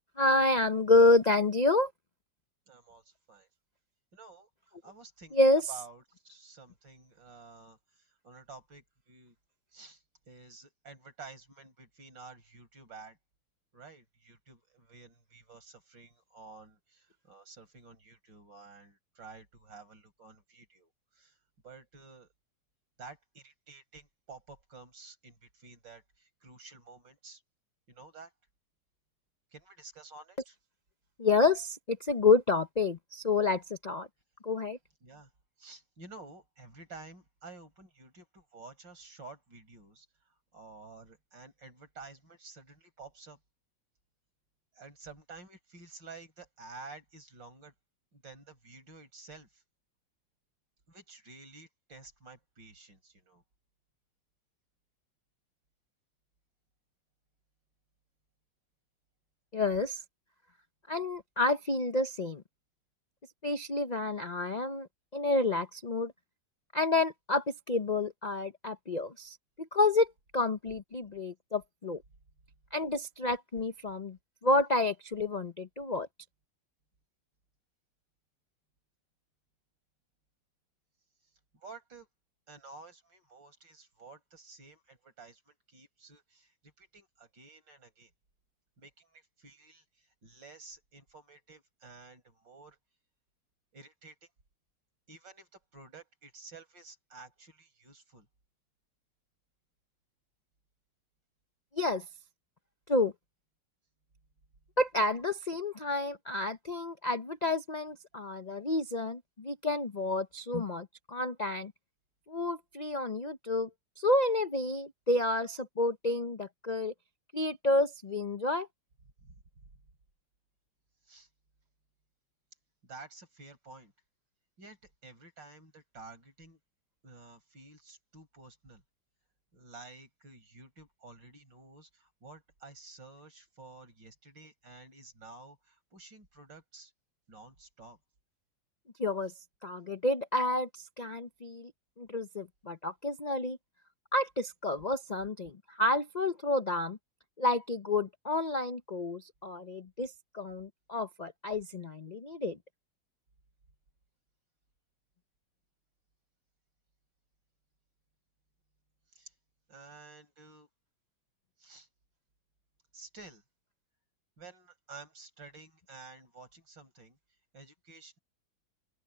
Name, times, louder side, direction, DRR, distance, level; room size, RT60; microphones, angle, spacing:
voice 1, 0.2-1.9 5.3-5.7 31.2-34.1 34.4-34.8 59.5-60.0 60.9-62.4 63.4-66.1 66.7-72.0 72.7-76.1 101.7-102.0 102.9-103.1 104.8-111.7 112.3-113.7 114.0-116.9 117.3-118.7 139.0-139.3 139.6-141.7 142.0-143.6 144.1-147.0 147.4-152.6, left 2 dB, 45° left, 0.5 m, -29 dB
voice 2, 2.7-3.5 4.1-4.5 4.8-5.4 5.7-9.3 9.7-13.2 13.7-21.4 21.6-22.3 23.0-27.4 27.9-28.3 29.5-30.6 35.0-35.3 35.6-40.1 40.5-43.4 44.7-47.7 48.1-49.6 50.9-53.4 81.5-82.1 82.5-88.1 88.8-92.8 93.7-94.2 95.1-98.3 119.2-119.3 121.0-121.3 122.8-123.9 124.6-126.6 127.0-128.8 129.5-136.9 137.3-138.0 159.1-159.3 159.7-160.7 161.6-161.9 162.9-163.4 164.4-167.2 167.5-168.2, right 3 dB, 70° right, 5.8 m, -52 dB
open air
omnidirectional pair, 2.0 m